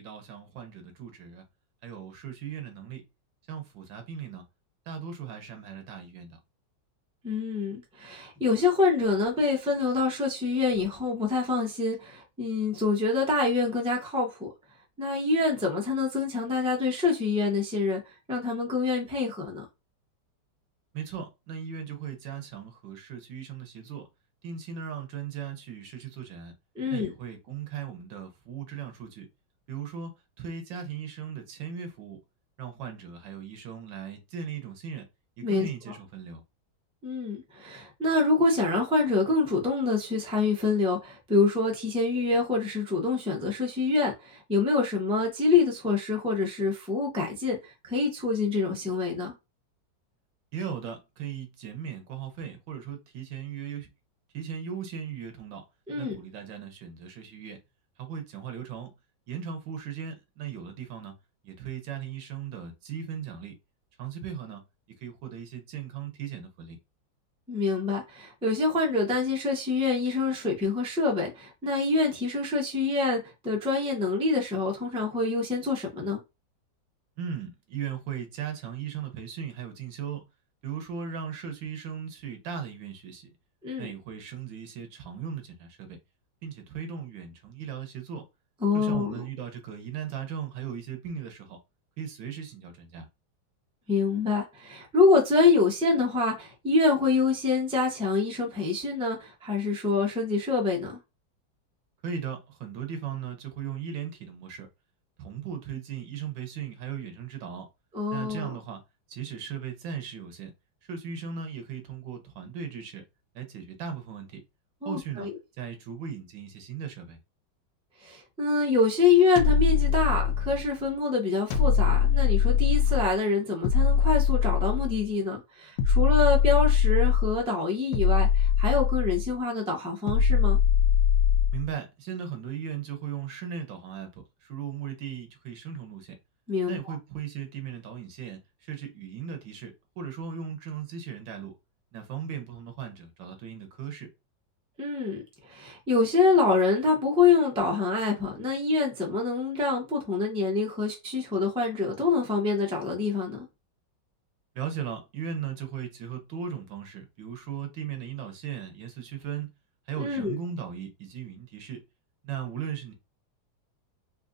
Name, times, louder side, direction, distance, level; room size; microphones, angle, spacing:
voice 1, 0.0-1.4 1.8-3.0 3.5-4.4 4.9-6.4 20.9-24.1 24.4-26.5 26.9-29.3 29.7-30.1 30.4-32.2 32.6-35.1 35.4-36.4 50.5-53.9 54.3-55.7 55.9-57.6 58.0-58.9 59.3-61.2 61.4-63.6 64.0-66.8 77.2-80.2 80.6-83.3 83.8-86.0 86.4-88.3 88.7-91.6 92.0-93.1 102.0-104.7 105.2-107.7 108.1-108.8 109.1-110.5 110.9-113.0 113.4-114.4 114.9-115.3 115.6-117.2 131.5-136.2 136.7-141.5 141.9-144.1 154.6-159.5 159.9-161.8 162.2-162.9, right 8 dB, 85° right, 1.6 m, -37 dB
voice 2, 7.2-14.5 15.0-18.0 18.3-19.6 26.8-27.1 35.4-35.7 37.0-49.3 55.9-56.2 67.5-76.2 83.6-83.9 88.6-89.2 93.9-101.0 107.9-108.5 114.8-115.3 118.0-130.6 136.5-136.8 144.8-145.2 145.5-153.5 160.0-160.4, left 4 dB, 10° right, 0.3 m, -26 dB
sound 1, 119.4-120.7 121.5-123.1 123.6-125.1 125.8-127.4 127.9-129.3 130.1-131.7, left 7 dB, 80° left, 1.3 m, -22 dB
4.1 x 2.6 x 2.5 m
omnidirectional pair, 2.0 m